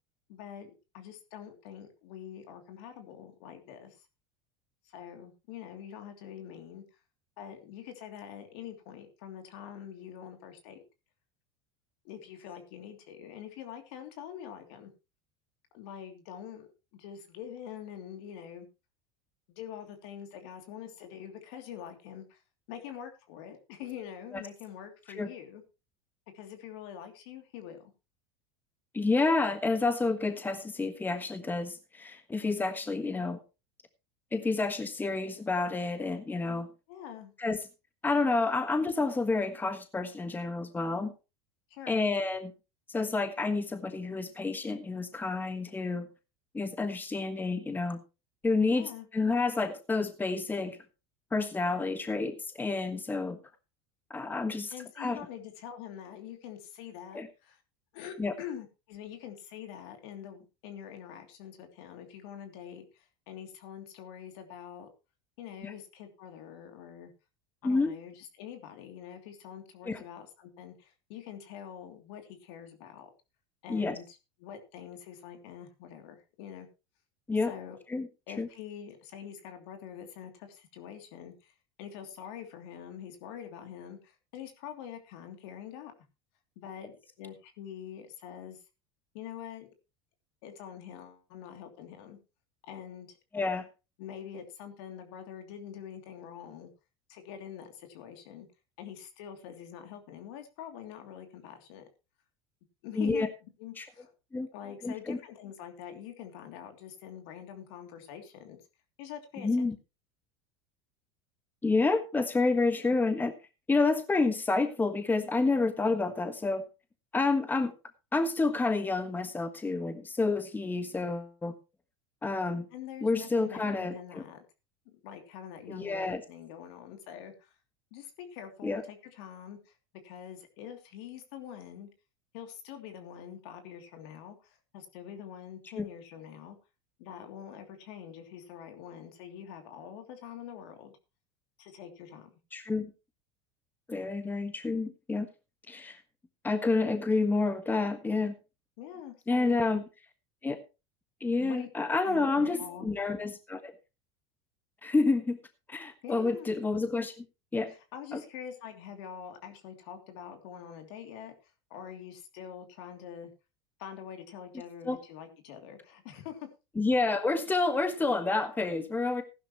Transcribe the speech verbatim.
but I just don't think we are compatible like this. So, you know, you don't have to be mean, but you could say that at any point from the time you go on the first date if you feel like you need to. And if you like him, tell him you like him. Like, don't just give in and, you know, do all the things that guys want us to do because you like him. Make him work for it, you know, make him That's work for true. you. Because if he really likes you, he will. Yeah, and it's also a good test to see if he actually does if he's actually, you know, if he's actually serious about it and, you know, Yeah, 'cause I don't know, I I'm just also a very cautious person in general as well. sure. And so it's like I need somebody who is patient, who is kind, who is understanding, you know, who needs Yeah, who has like those basic personality traits. And so I I'm just and so you I don't don't need to tell him that. You can see that. yeah, yep, Excuse me. You can see that in the in your interactions with him. If you go on a date and he's telling stories about, you know, yeah, his kid brother or I don't mhm, know, just anybody, you know, if he's telling stories yeah, about something, you can tell what he cares about and yes, what things he's like, eh, whatever, you know. yep, So true, if true, he say he's got a brother that's in a tough situation and he feels sorry for him, he's worried about him, then he's probably a kind, caring guy. But if he says, you know what, it's on him, I'm not helping him, and yeah, maybe it's something the brother didn't do anything wrong to get in that situation, and he still says he's not helping him, well, he's probably not really compassionate. yeah, You know, true, true, like, so true, different things like that you can find out just in random conversations. You just have to pay attention. mhm. Yeah, that's very, very true, and and, you know, that's very insightful because I never thought about that, so, um, I'm I'm still kinda young myself too, and so is he, so, um, And there's we're still nothing negative kinda in that, like having that young love yes, thing going on. So just be careful, yep, take your time, because if he's the one, he'll still be the one five years from now. He'll still be the one ten true, years from now. That won't ever change if he's the right one. So you have all the time in the world to take your time. true, very, very true, yep. I couldn't agree more with that, yeah, Yeah. and, So um, yeah what do yeah, you I I don't know, think I'm just about? nervous about it. What would Yeah. d what was the question? Yeah, I was oh, just curious, like, have y'all actually talked about going on a date yet? Or are you still trying to find a way to tell each we're other that still you like each other? yeah, we're still we're still on that page, we're over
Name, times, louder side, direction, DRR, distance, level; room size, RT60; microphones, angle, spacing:
voice 1, 0.3-4.0 4.8-6.8 7.4-10.8 12.0-14.9 15.7-18.7 19.5-22.4 22.7-25.6 26.3-27.9 36.9-37.3 41.7-42.1 48.7-49.1 54.7-57.6 57.9-64.9 65.4-67.1 67.6-73.1 73.6-76.7 77.5-77.8 78.3-85.9 86.6-88.6 89.1-89.7 90.4-92.2 92.6-93.2 94.0-96.7 97.1-98.5 98.8-101.8 102.8-103.3 103.6-104.1 104.5-108.6 109.0-109.7 122.7-124.4 124.9-127.5 127.9-129.7 130.0-131.9 132.3-136.6 137.0-140.9 141.6-142.3 148.8-149.6 151.4-151.7 152.0-152.9 156.0-156.5 157.7-163.3 163.8-166.5, left 9 dB, 70° left, 6 dB, 3.0 m, -45 dB
voice 2, 28.9-33.4 34.3-36.7 37.4-37.6 38.0-41.1 41.9-42.5 42.9-46.1 46.5-48.0 48.4-50.8 51.3-53.4 54.1-55.2 57.1-57.3 58.2-58.3 65.6-65.7 67.6-67.9 69.9-70.0 73.7-74.0 77.3-77.5 77.9-78.1 78.4-78.5 93.3-93.7 103.0-103.3 103.8-103.9 104.3-104.5 104.8-105.2 109.4-109.8 111.6-113.3 113.7-116.6 117.1-117.7 118.1-121.6 122.2-122.7 123.0-124.2 125.7-126.2 128.6-128.8 135.8-135.9 142.5-142.9 143.9-145.3 145.7-146.0 146.4-148.3 149.3-149.8 150.4-150.6 151.2-153.7 154.8-155.4 155.7-157.2 157.5-157.7 158.1-158.2 164.8-165.0 166.8-169.2, left 3 dB, 15° left, 8 dB, 1.5 m, -29 dB
15.5 x 11.5 x 3.1 m, 0.28 s
supercardioid pair, 105°, 14 cm